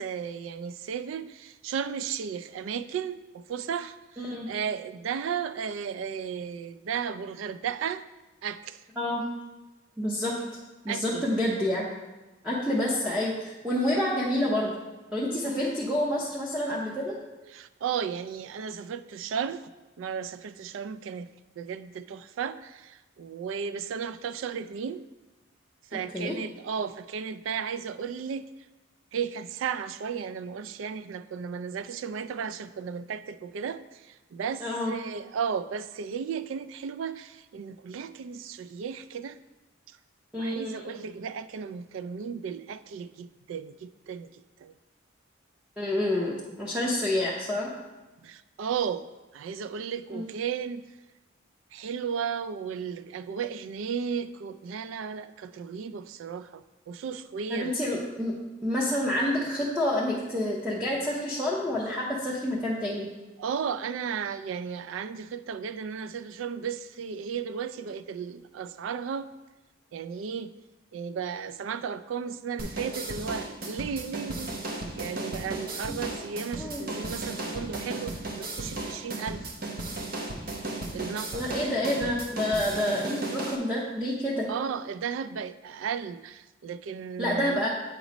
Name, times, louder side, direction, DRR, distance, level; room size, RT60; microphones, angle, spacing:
voice 1, 0.0-8.0 8.4-8.8 10.9-11.2 17.5-19.7 20.0-21.3 21.6-25.0 25.9-28.4 29.1-39.4 39.9-40.0 40.4-44.7 48.2-49.1 49.3-50.9 51.7-57.7 63.4-69.3 69.9-70.5 70.9-74.5 75.0-79.4 80.9-81.4 84.5-87.6, right 7 dB, 85° right, 13 dB, 0.3 m, -34 dB
voice 2, 4.2-4.5 9.0-9.2 10.0-10.3 10.8-11.9 12.4-14.7 15.1-17.2 26.1-26.4 34.6-34.9 40.3-41.0 45.8-47.7 50.1-50.2 57.5-58.3 58.6-63.1 76.6-76.9 77.5-77.6 81.3-84.5 87.2-87.7, left 1 dB, 5° right, -6 dB, 0.6 m, -28 dB
sound 1, 72.6-83.6, right 2 dB, 45° right, 0.7 m, -35 dB
8.1 x 3.0 x 5.0 m, 1.1 s
head